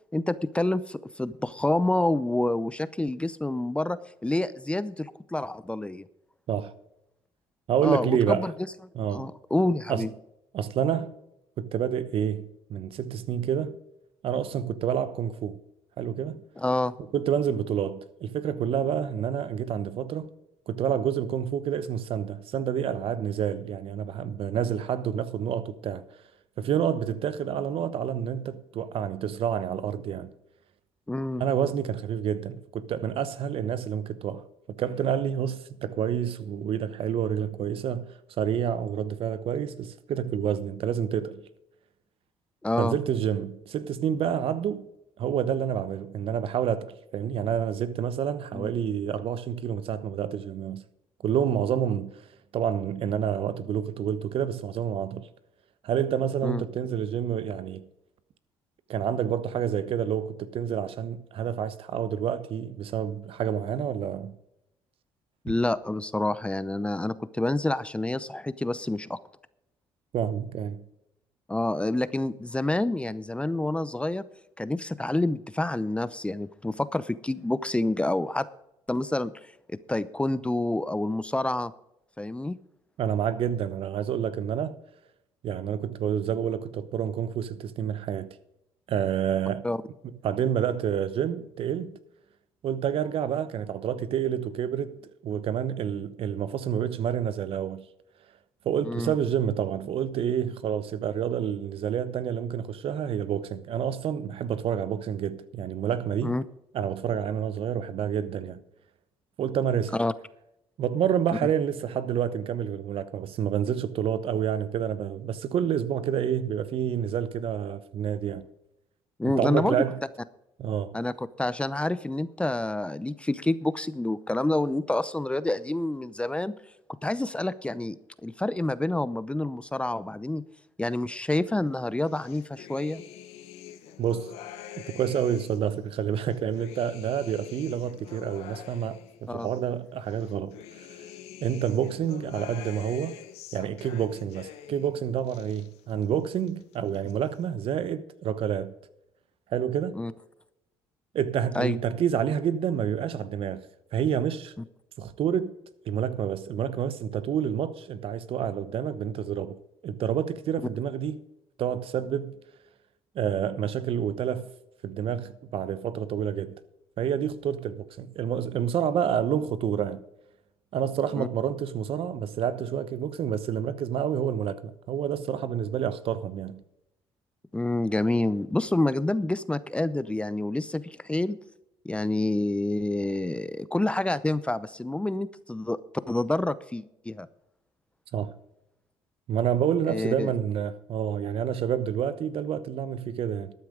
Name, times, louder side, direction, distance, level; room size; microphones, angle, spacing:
voice 1, 0.1-6.0 7.8-8.5 9.1-10.1 16.6-16.9 31.1-31.4 42.6-42.9 48.5-48.7 56.4-56.6 65.4-69.2 71.5-74.2 74.6-78.5 78.9-79.3 79.9-81.7 82.2-82.6 89.6-89.8 98.8-99.1 106.2-106.4 109.9-110.1 119.2-119.8 120.9-126.5 127.0-130.4 130.8-133.0 139.3-139.5 150.0-150.1 151.5-151.8 171.2-171.3 177.5-181.4 181.8-185.8 186.1-187.3 189.9-190.3, left 2 dB, 10° left, 0.6 m, -28 dB
voice 2, 7.7-8.5 8.9-9.3 9.9-10.1 10.5-11.1 11.6-13.8 14.2-15.6 16.0-16.4 17.1-20.3 20.7-26.0 26.6-30.3 31.4-41.4 42.8-44.9 45.2-50.8 51.2-52.2 52.5-55.3 55.8-57.9 58.9-64.4 70.1-70.8 83.0-84.8 85.4-88.3 88.9-89.6 90.2-92.0 92.6-97.8 98.6-106.4 106.7-108.6 109.4-110.0 110.8-118.4 119.2-120.0 120.6-120.9 134.0-134.3 134.8-140.6 140.9-141.1 141.4-143.2 143.5-148.7 149.5-150.0 151.1-153.6 153.9-154.5 155.0-155.5 155.8-159.6 159.8-161.2 161.6-162.4 163.1-164.5 164.8-166.5 167.0-170.0 170.7-176.6 188.1-188.3 189.3-193.5, right 9 dB, 60° right, 0.9 m, -28 dB
sound 1, 132.1-135.7 136.2-139.6 140.1-144.9 145.2-146.1 146.3-147.1, left 11 dB, 80° left, 1.0 m, -45 dB
13.0 x 9.3 x 5.0 m
supercardioid pair, 75°, 11 cm